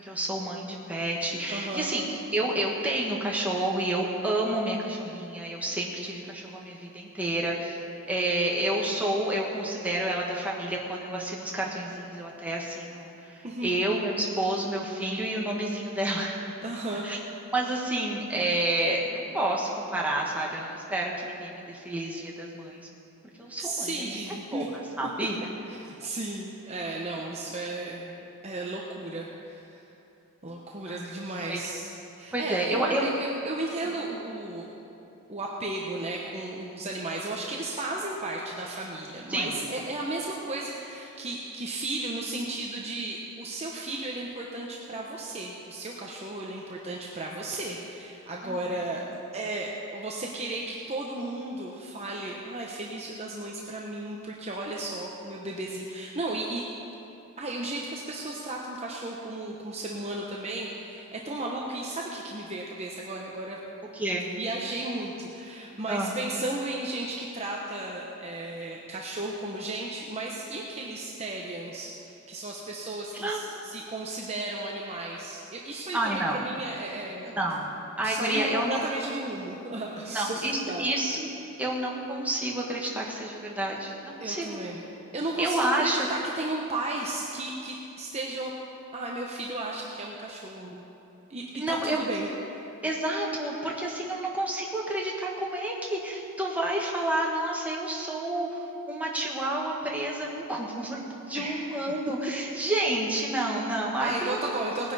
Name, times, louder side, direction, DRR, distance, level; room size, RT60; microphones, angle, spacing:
voice 1, 0.1-2.0 2.3-7.8 8.1-16.4 17.0-17.2 17.5-22.9 23.4-23.9 24.5-24.6 25.0-25.4 30.9-31.6 32.3-33.0 39.3-39.6 48.4-48.8 63.9-64.3 65.9-66.1 73.1-73.7 75.9-76.4 77.4-78.8 80.1-81.3 81.6-84.6 85.4-86.0 91.5-92.0 92.8-98.5 98.9-101.0 101.3-104.6, right 1 dB, 5° right, -3 dB, 1.5 m, -29 dB
voice 2, 1.5-1.9 13.4-13.8 16.6-17.1 23.6-24.7 25.7-29.8 30.4-34.7 35.3-49.1 49.3-56.7 57.4-63.6 64.1-77.4 78.0-80.9 84.2-84.8 85.1-88.5 88.9-90.8 91.3-92.6 101.4-101.6 104.0-104.9, right 2 dB, 30° right, -2 dB, 0.9 m, -34 dB
18.5 x 10.0 x 4.1 m, 2.8 s
head